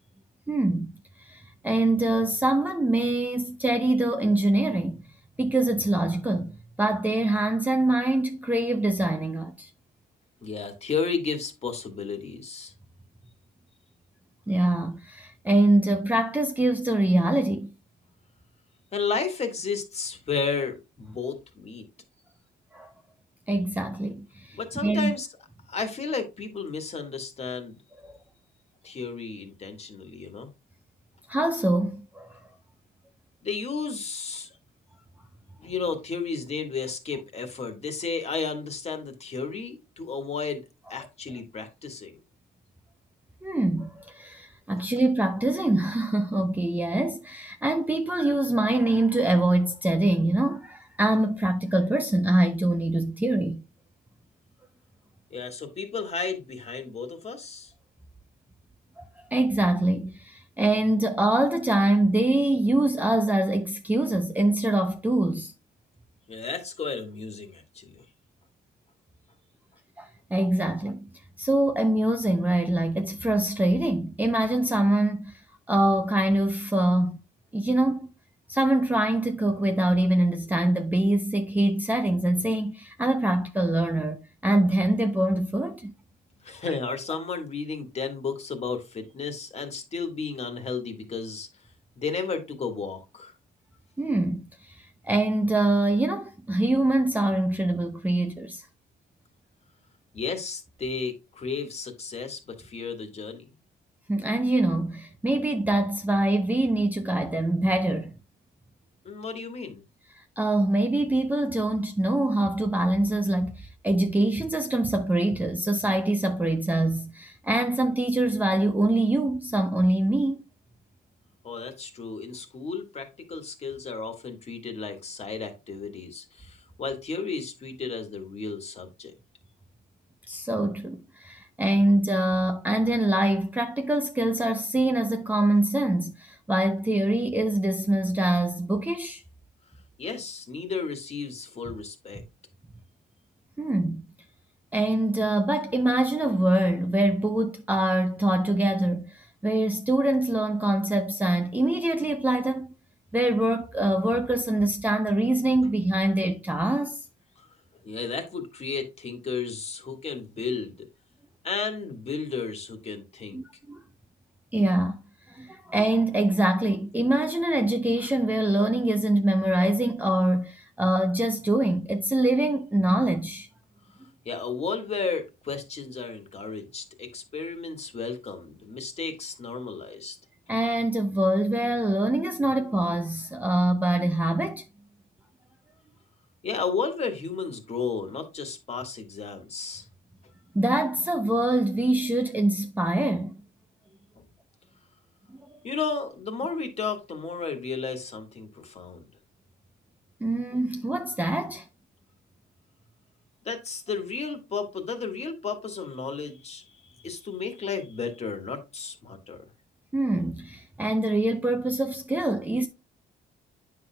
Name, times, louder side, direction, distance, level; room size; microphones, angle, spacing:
voice 1, 0.5-5.0 5.4-9.7 14.5-17.7 22.7-22.9 23.5-25.1 28.0-28.1 31.3-32.4 43.4-53.6 59.0-65.5 70.0-71.1 71.4-75.4 75.7-77.2 77.5-78.1 78.5-85.9 94.0-98.7 104.1-108.2 110.1-120.4 130.3-139.2 143.6-144.1 144.7-152.7 153.1-157.0 163.3-163.8 164.5-165.0 165.3-173.5 180.5-184.7 190.5-193.3 195.4-195.6 200.2-201.7 209.9-212.7, right 1 dB, 10° right, 0.6 m, -24 dB
voice 2, 10.4-12.7 18.9-21.8 24.5-25.3 25.7-27.8 28.8-30.5 33.4-34.6 35.6-40.6 40.9-42.2 55.3-57.7 66.3-68.0 86.4-91.5 92.0-93.3 100.1-103.5 109.0-109.8 121.4-129.1 140.0-142.2 157.4-157.5 157.8-160.9 161.4-163.4 174.2-180.2 186.4-189.9 195.6-199.1 203.4-209.4, left 5 dB, 35° left, 1.6 m, -33 dB
9.5 x 5.9 x 2.2 m
cardioid pair, 130°, 19 cm